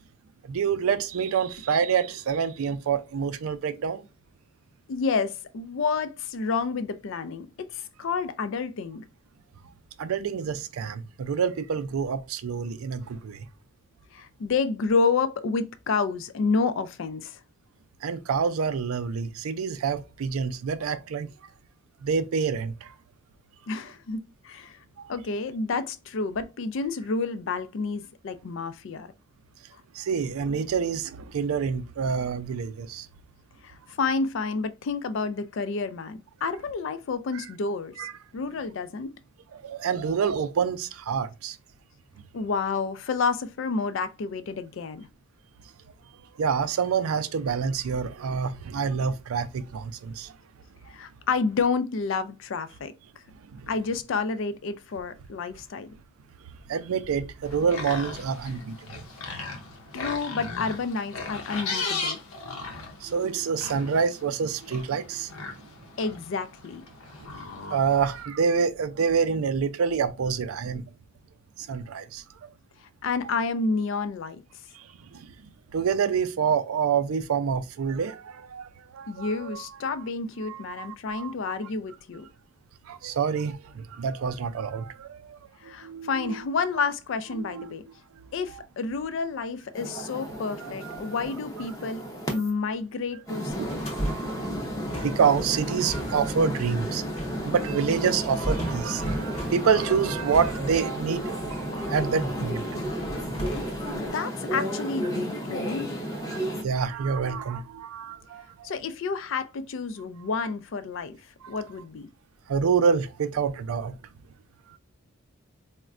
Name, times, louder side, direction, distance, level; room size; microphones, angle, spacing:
voice 1, 0.4-4.0 10.0-13.4 18.0-21.3 22.0-22.9 29.9-33.1 38.0-38.1 39.5-41.6 46.4-50.3 53.5-53.7 56.7-59.1 63.0-65.3 65.6-65.7 67.2-67.3 67.7-70.8 71.6-72.5 74.7-79.7 80.4-81.3 82.9-85.4 85.6-86.4 87.3-87.8 88.5-88.6 90.0-90.1 90.6-91.2 93.9-97.0 97.4-103.1 105.7-105.8 106.2-108.7 111.5-111.6 112.5-114.0, right 6 dB, 85° right, 0.4 m, -27 dB
voice 2, 4.9-9.0 14.1-17.4 23.7-24.2 24.4-24.8 25.1-29.1 33.6-38.1 38.3-39.2 42.3-45.1 50.9-52.9 53.7-55.9 59.9-62.2 66.0-66.8 73.0-74.4 79.1-82.3 85.6-87.8 88.3-92.0 92.3-93.9 103.4-103.6 104.0-105.9 108.6-111.2 111.5-112.1, left 4 dB, 60° left, 0.4 m, -29 dB
sound 1, 57.4-68.2, left 4 dB, 90° left, 0.8 m, -37 dB
sound 2, 89.7-92.5 93.3-106.6, equal, 15° left, 0.6 m, -33 dB
sound 3, 93.5-104.1, equal, 30° left, 1.0 m, -36 dB
4.1 x 2.1 x 2.4 m
head